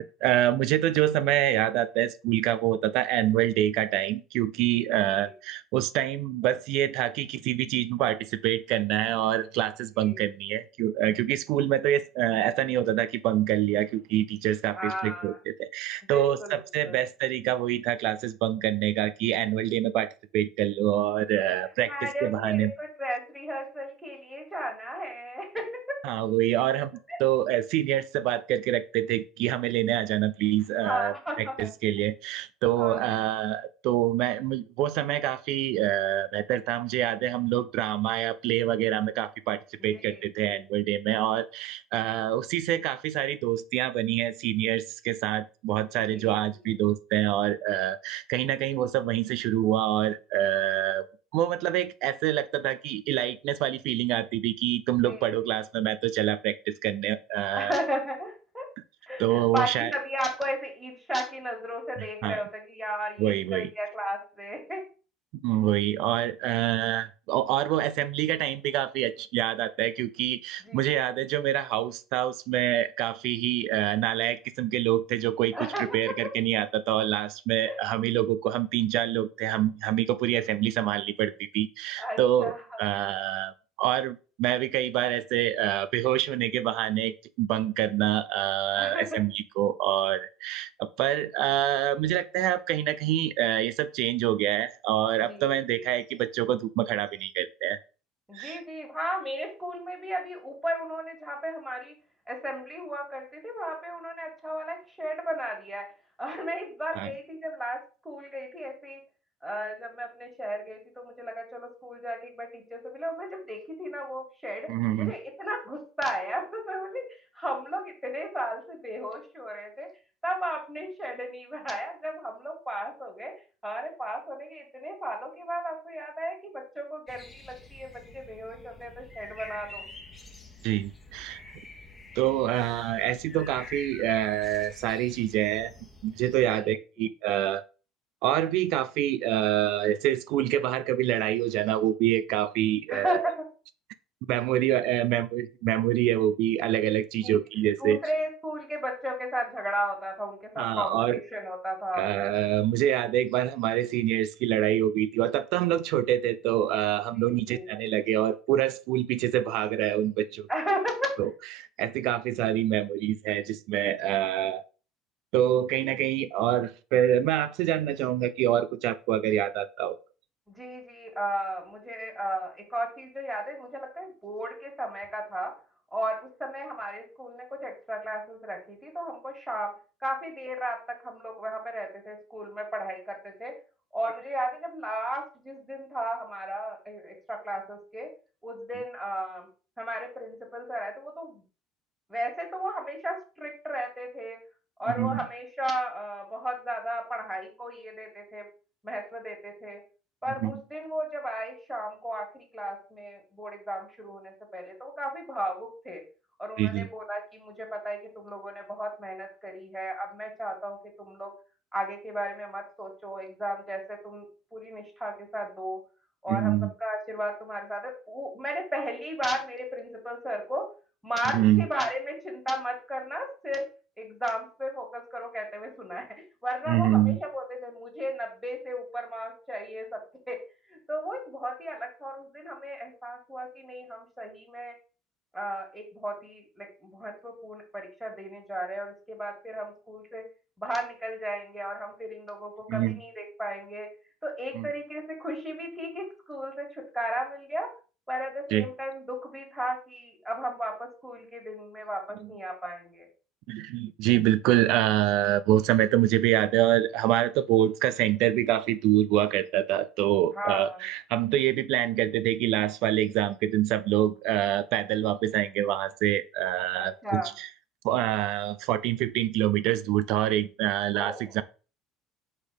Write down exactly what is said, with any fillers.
अ, मुझे तो जो समय याद आता है स्कूल का वो होता था एनुअल डे का टाइम क्योंकि अ, उस टाइम बस ये था कि किसी भी चीज़ में पार्टिसिपेट करना है और क्लासेस बंक करनी है क्यों अ, क्योंकि स्कूल में तो ये अ, ऐसा नहीं होता था कि बंक कर लिया क्योंकि टीचर्स काफ़ी स्ट्रिक्ट हाँ, होते थे। तो बिल्कुल, सबसे बिल्कुल। बेस्ट तरीका वही था क्लासेस बंक करने का कि एनुअल डे में पार्टिसिपेट कर लो और प्रैक्टिस के मैडम बहाने मेरे को ड्रेस रिहर्सल के लिए जाना है। हाँ, वही और हम तो अ, सीनियर्स से बात करके रखते थे कि हमें लेने आ जाना प्लीज़ अ, हाँ। प्रैक्टिस के लिए। तो अ, हाँ। तो मैं मु वो समय काफ़ी अ, बेहतर था। मुझे याद है हम लोग ड्रामा या प्ले वगैरह में काफ़ी पार्टिसिपेट जी, करते थे जी। एनुअल डे में और अ, उसी से काफ़ी सारी दोस्तियाँ बनी हैं सीनियर्स के साथ, बहुत सारे जो जी, आज भी जी। दोस्त हैं और अ, कहीं न कहीं वो सब वहीं से शुरू हुआ और अ, वो मतलब एक ऐसे लगता था कि इलाइटनेस वाली फीलिंग आती थी कि तुम लोग जी, पढ़ो जी। क्लास में, मैं तो चला प्रैक्टिस करने अ, तो वो बाकी शायद सभी आपको ऐसे ईर्ष्या की नज़रों से देख हाँ, रहे होते हैं कि यार ये वही, निकल वही। गया क्लास से। उम, वही और अ, औ और वो असेंबली का टाइम भी काफ़ी अच्छ याद आता है क्योंकि जी। मुझे याद है जो मेरा हाउस था उसमें काफ़ी ही अ, नालायक किस्म के लोग थे जो कोई कुछ प्रिपेयर करके नहीं आता था और लास्ट में हम ही लोगों को हम तीन चार लोग थे, हम हम ही को पूरी असेंबली सँभालनी पड़ती थी। तो अच्छा। अ, और मैं भी कई बार ऐसे अ, बेहोश होने के बहाने बंक करना अ, असेंबली को और पर अ, मुझे लगता है अब कहीं न कहीं अ, ये सब चेंज हो गया है और अब तो जी, मैंने देखा जी। है कि बच्चों को धूप में खड़ा भी नहीं करते हैं। जी, जी। हाँ, मेरे स्कूल में भी अभी ऊपर उन्होंने जहाँ पे हमारी असेंबली हुआ करती थी, वहाँ पे उन्होंने अच्छा वाला एक शेड बना दिया है। और मैं इस बार हाँ, गई थी जब लास्ट स्कूल गई थी ऐसे ही अ, जब मैं अपने शहर गई थी तो मुझे लगा चलो स्कूल जाके एक बार टीचर से मिले और मैं जब देखी थी ना वो शेड, हुँ, हुँ, हुँ। मुझे इतना गुस्सा आया। मैं बोली हम लोग इतने साल से बेहोश हो रहे थे, तब आपने शेड नहीं बनाया, जब हम लोग पास हो गए हमारे पास होने के इतने सालों के बाद आपको याद आया कि बच्चों को गर्मी लगती है, बच्चे बेहोश होते हैं तो शेड बना दो। जी। तो अ, ऐसी तो काफ़ी अ, सारी चीज़ें हैं। मुझे तो याद है जी। कि अ, और भी काफ़ी अ, जैसे स्कूल के बाहर कभी लड़ाई हो जाना, वो भी एक काफ़ी अ, मेमोरी अ, मेमोरी मेमोरी है वो भी अलग-अलग जी, चीज़ों की जैसे दूसरे स्कूल के बच्चों के साथ झगड़ा होता था, उनके साथ हाँ, और कॉम्पिटिशन होता था। अ, मुझे याद है एक बार हमारे सीनियर्स की लड़ाई हो गई थी और तब तो हम लोग छोटे थे तो अ, हम लोग जी, नीचे जी। जाने लगे और पूरा स्कूल पीछे से भाग रहा है उन बच्चों तो ऐसी काफ़ी सारी मेमोरीज़ हैं जिसमें अ, तो कहीं न कहीं और फिर मैं आपसे जानना चाहूँगा कि और कुछ आपको अगर याद आता हो? जी, जी। अ, मुझे अ, एक और चीज़ जो याद है, मुझे लगता है बोर्ड के समय का था और उस समय हमारे स्कूल ने कुछ एक्स्ट्रा क्लासेस रखी थी, तो हमको शाम काफ़ी देर रात तक हम लोग वहाँ पे रहते थे, स्कूल में पढ़ाई करते थे और मुझे याद है जब लास्ट जिस दिन था हमारा ए एक्स्ट्रा क्लासेस के, उस दिन अ, हमारे प्रिंसिपल सर आए, तो वो तो वैसे तो वो हमेशा स्ट्रिक्ट रहते थे और वो हुँ, हमेशा अ, बहुत ज़्यादा पढ़ाई को ये देते थे, महत्व देते थे। पर हुँ, उस दिन वो जब आए शाम को आखिरी क्लास में बोर्ड एग्ज़ाम शुरू होने से पहले, तो वो काफ़ी भावुक थे और जी, उन्होंने जी। बोला कि मुझे पता है कि तुम लोगों ने बहुत मेहनत करी है, अब मैं चाहता हूँ कि तुम लोग आगे के बारे में मत सोचो, एग्ज़ाम जैसे तुम पूरी निष्ठा के साथ दो और हम हुँ, सबका आशीर्वाद तुम्हारे साथ है। वो मैंने पहली बार मेरे प्रिंसिपल सर को मार्क्स के हुँ, बारे में चिंता मत करना, सिर्फ़ एग्ज़ाम्स पे फ़ोकस करो कहते हुए सुना है। वरना वो हुँ, हमेशा बोलते थे मुझे नब्बे से ऊपर मार्क्स चाहिए सबके। तो वो एक बहुत ही अलग था और उस दिन हमें एहसास हुआ कि नहीं हम सही में अ, एक बहुत ही लाइक महत्वपूर्ण परीक्षा देने जा रहे हैं और इसके बाद फिर हम स्कूल से बाहर निकल जाएँगे और हम फिर इन लोगों को कभी हुँ, नहीं देख पाएँगे। तो एक हुँ, तरीके से खुशी भी थी कि स्कूल से छुटकारा मिल गया, पर at the ji. Same time दुःख भी था कि अब हम वापस स्कूल के दिन में वापस नहीं आ पाएँगे। जी, बिल्कुल अ, वो समय तो मुझे भी याद है और हमारा तो बोर्ड्स का सेंटर भी काफ़ी दूर हुआ करता था, तो अ, हाँ। हम तो ये भी प्लान करते थे कि लास्ट वाले एग्ज़ाम के दिन सब लोग अ, पैदल वापस आएँगे वहाँ से अ, अच्छा। कुछ अ, चौदह पंद्रह किलोमीटर्स दूर था और एक अ, लास्ट ओह! एग्ज़ाम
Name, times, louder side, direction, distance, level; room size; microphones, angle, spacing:
voice 1, 0.0-22.7 26.0-26.9 27.2-51.1 51.3-57.7 59.2-59.9 62.2-62.4 63.2-63.7 65.4-83.5 83.8-97.8 98.3-98.6 106.9-107.1 114.7-115.1 130.6-131.4 132.2-135.7 136.0-137.6 138.2-143.3 144.2-148.0 150.6-151.2 152.0-160.5 161.2-161.3 161.6-164.6 165.3-170.0 194.9-195.2 200.4-200.5 206.6-206.9 216.3-216.7 221.3-221.7 226.7-227.2 242.7-243.0 244.5-244.7 248.5-248.7 253.5-267.5 267.8-271.4, right 13 dB, 70° right, 0.5 m, -26 dB
voice 2, 4.9-5.2 10.0-10.2 14.8-15.4 16.0-16.6 16.9-17.0 21.9-26.0 27.1-27.2 30.8-31.7 32.8-33.1 39.9-40.6 46.1-46.3 55.0-55.3 57.5-58.7 59.1-64.8 70.6-70.9 75.5-76.3 77.6-77.8 82.0-82.6 88.7-89.2 95.3-95.9 98.3-102.0 102.3-105.9 106.2-109.0 109.4-114.7 115.0-119.9 120.2-123.3 123.6-129.9 131.4-131.6 132.3-132.6 136.5-137.1 142.9-143.4 147.2-147.4 147.8-152.1 157.2-157.7 160.5-161.2 170.5-175.5 175.9-179.7 180.0-183.6 183.9-188.1 188.4-189.5 189.8-191.4 192.1-194.4 194.8-198.5 198.8-199.8 200.2-206.0 206.4-211.3 211.7-214.3 214.5-215.8 216.2-220.7 221.0-223.7 224.0-230.0 230.3-230.4 230.7-234.8 235.3-240.3 240.6-243.9 244.2-247.8 248.1-253.1 260.3-260.8 266.8-267.3 270.9-271.2, right 1 dB, 5° right, 2.1 m, -35 dB
sound 1, 127.1-136.5, left 2 dB, 15° left, 1.1 m, -47 dB
5.1 x 4.1 x 5.1 m
cardioid pair, 120°, 0 cm